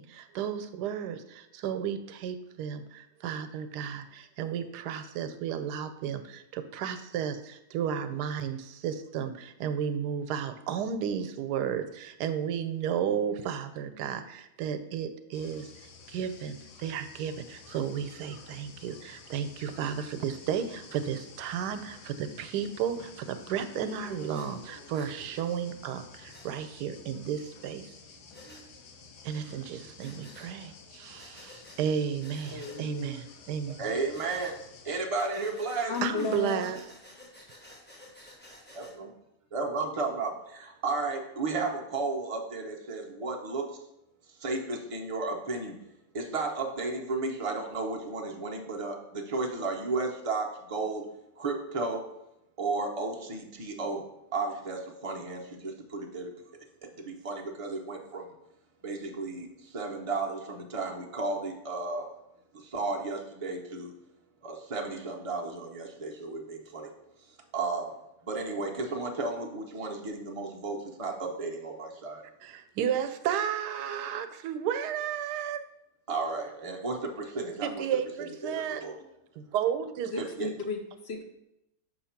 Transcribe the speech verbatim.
those words. So we take them, Father God, and we process, we allow them to process through our mind system, and we move out on these words, and we know, Father God, that it is given. They are given. So we say thank you. Thank you, Father, for this day, for this time, for the people, for the breath in our lungs, for showing up right here in this space. And it's in Jesus' name we pray. Amen. Amen. Amen. Amen. Anybody here blessed? I'm blessed. That's what, that's what I'm talking about. All right. We have a poll up there that says, what looks safest in your opinion? It's not updating for me, so I don't know which one is winning, but uh, the choices are U S stocks, gold, crypto, or O C T O. Obviously, that's a funny answer just to put it there to, to be funny, because it went from basically seven dollars from the time we called it, uh, saw it yesterday, to uh, seventy-something dollars on yesterday, so we're being funny. Um, but anyway, can someone tell me which one is getting the most votes? It's not updating on my side. U S stocks winning. All right, and what's the percentage? fifty-eight percent. Gold is sixty-three.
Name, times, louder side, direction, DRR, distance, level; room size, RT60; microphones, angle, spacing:
voice 1, 0.0-15.7 16.1-27.9 28.4-28.6 29.2-33.8 36.0-36.8 72.4-75.7 77.6-78.8 79.4-80.1, right 8 dB, 85° right, 10 dB, 1.2 m, -33 dB
sound 1, 15.3-35.0, left 4 dB, 90° left, 1.4 m, -51 dB
Breathing, 24.3-24.5 24.9-25.1 26.3-26.5 28.3-28.6 30.0-30.5 31.2-31.8 32.2-32.8 34.1-34.6 35.1-38.9, left 1 dB, 10° left, 0.8 m, -52 dB
voice 2, 32.5-33.1 35.9-36.7 80.1-81.2, left 5 dB, 55° left, 4 dB, 0.8 m, -34 dB
voice 3, 33.8-34.6 34.8-35.9 38.7-39.1 39.5-43.7 44.4-45.7 46.1-51.1 51.4-52.0 52.6-54.0 54.3-56.3 56.9-58.3 58.8-62.1 62.5-63.9 64.4-66.9 67.5-67.9 68.2-72.2 76.1-77.8 78.4-78.5 78.8-78.9 80.2-80.5, right 3 dB, 55° right, 0 dB, 0.3 m, -33 dB
6.3 x 2.8 x 5.7 m, 0.85 s
omnidirectional pair, 1.7 m